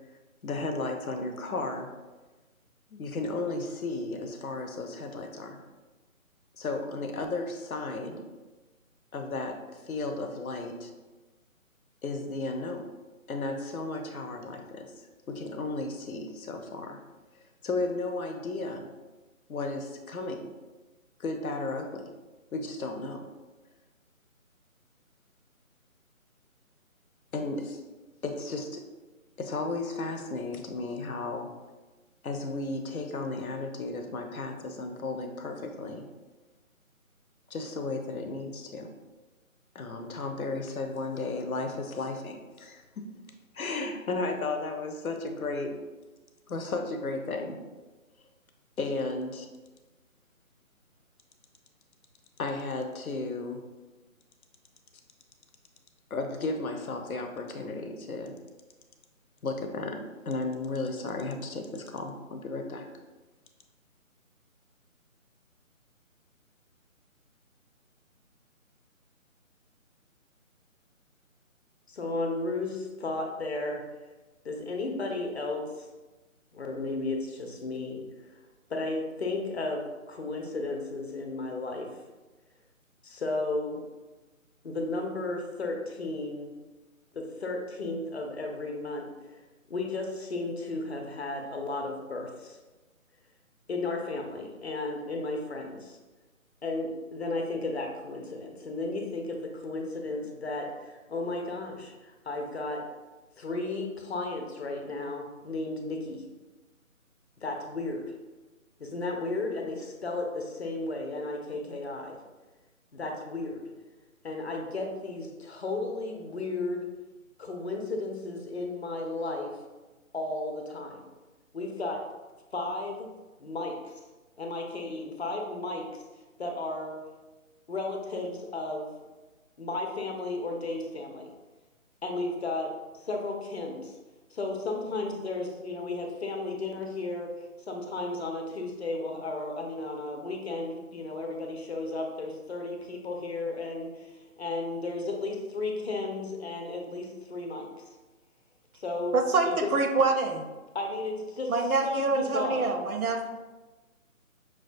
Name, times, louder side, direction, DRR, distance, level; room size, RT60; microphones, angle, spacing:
voice 1, 0.4-1.9 2.9-5.6 6.5-8.3 9.1-10.9 12.0-12.9 13.3-14.9 15.3-17.0 17.6-18.9 19.5-20.5 21.2-22.1 22.5-23.3 27.3-27.8 28.2-28.9 29.4-31.6 32.2-36.1 37.5-38.9 39.7-43.0 43.5-45.8 46.5-47.6 48.8-49.5 52.4-53.7 56.1-58.4 59.4-62.9, left 3 dB, 85° left, 5 dB, 0.7 m, -34 dB
voice 2, 71.9-73.8 74.4-75.9 76.5-78.4 78.7-81.9 83.0-83.8 84.6-86.5 87.1-89.4 89.7-92.6 93.7-96.0 96.6-102.8 103.4-106.2 107.4-108.1 108.8-112.2 112.9-113.7 114.2-116.9 117.4-119.6 120.1-121.0 121.5-122.0 122.5-123.1 123.4-124.0 124.4-127.0 127.7-128.9 129.6-131.3 132.0-134.0 134.3-148.0 148.7-149.2 149.4-149.7 150.7-151.5 151.8-152.7, left 2 dB, 50° left, 2 dB, 0.6 m, -34 dB
voice 3, 149.1-150.5 151.5-153.3, right 3 dB, 85° right, 4 dB, 0.7 m, -26 dB
5.8 x 2.2 x 2.6 m, 1.2 s
figure-of-eight pair, 160°, 42 cm